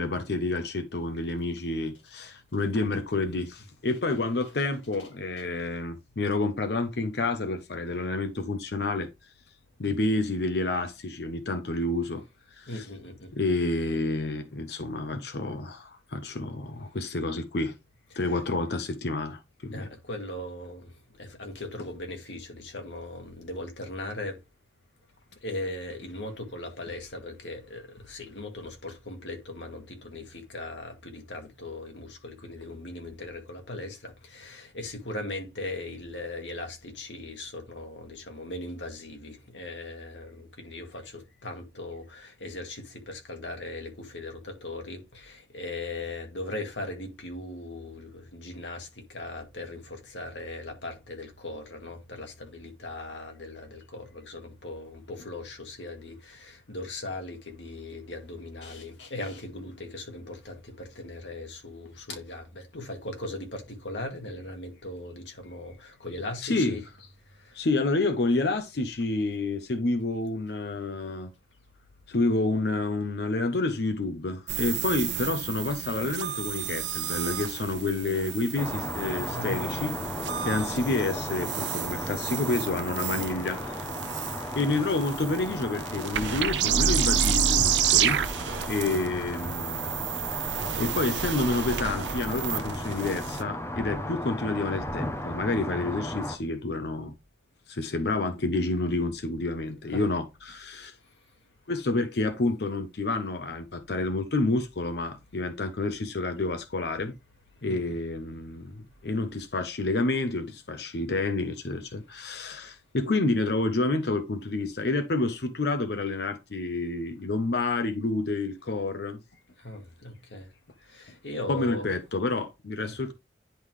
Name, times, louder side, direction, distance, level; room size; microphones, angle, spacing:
voice 1, 0.0-9.1 9.8-12.2 12.5-12.9 13.3-17.7 18.2-19.9 66.4-66.8 67.5-71.3 72.1-80.0 80.4-83.9 84.6-88.2 88.7-90.0 90.3-90.5 90.8-97.1 97.7-100.9 101.7-107.1 107.6-119.2 121.5-123.1, left 2 dB, 65° left, 0.7 m, -29 dB
voice 2, 12.7-13.3 19.7-20.9 21.2-24.4 25.4-66.8 67.5-67.6 79.3-79.7 99.9-100.1 107.7-107.8 119.6-120.5 120.9-121.9 122.8-122.9, left 2 dB, 90° left, 1.9 m, -39 dB
sound 1, 74.5-93.4, right 8 dB, 80° right, 0.6 m, -30 dB
sound 2, 78.6-96.4, left 1 dB, 15° left, 0.7 m, -35 dB
10.0 x 3.7 x 3.1 m
head